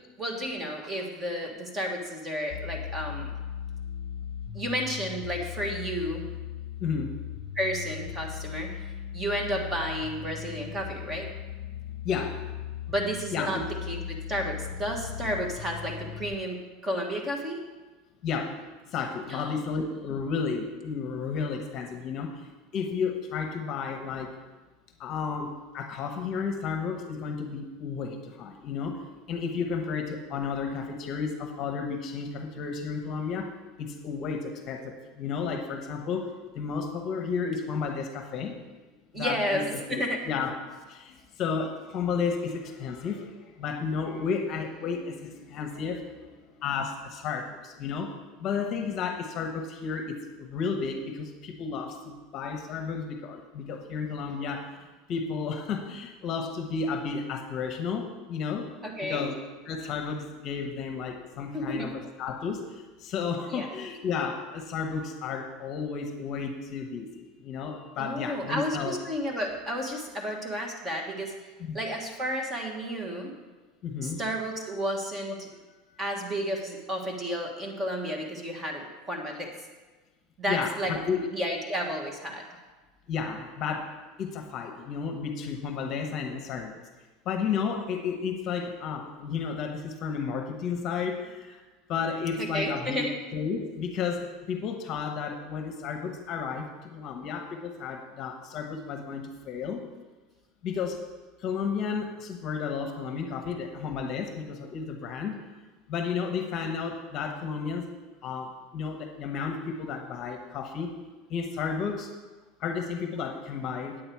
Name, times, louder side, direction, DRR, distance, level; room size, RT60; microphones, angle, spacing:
voice 1, 0.2-3.3 4.5-6.3 7.5-8.7 9.1-11.3 12.9-17.6 19.3-19.6 39.1-40.2 58.8-59.3 61.5-61.9 63.5-63.7 68.0-71.3 71.7-73.3 74.0-75.5 76.0-79.5 80.4-80.9 81.3-82.4 92.4-93.1, equal, 15° right, 2 dB, 1.4 m, -32 dB
sound 1, 2.5-16.4, left 9 dB, 60° left, 0.5 m, -38 dB
voice 2, 6.8-7.1 12.0-12.4 13.3-13.7 18.2-18.6 18.9-24.3 25.0-38.6 39.1-48.1 48.4-54.7 55.1-58.7 59.0-59.4 59.6-69.0 71.6-71.8 73.8-74.2 80.5-81.3 83.1-83.9 84.2-86.8 87.2-91.6 91.9-93.1 93.3-99.8 100.6-101.0 101.4-105.4 105.9-107.9 108.2-110.9 111.3-112.1 112.6-114.0, left 5 dB, 40° left, 5 dB, 1.0 m, -32 dB
9.0 x 8.7 x 4.6 m, 1.2 s
supercardioid pair, 150°, 0 cm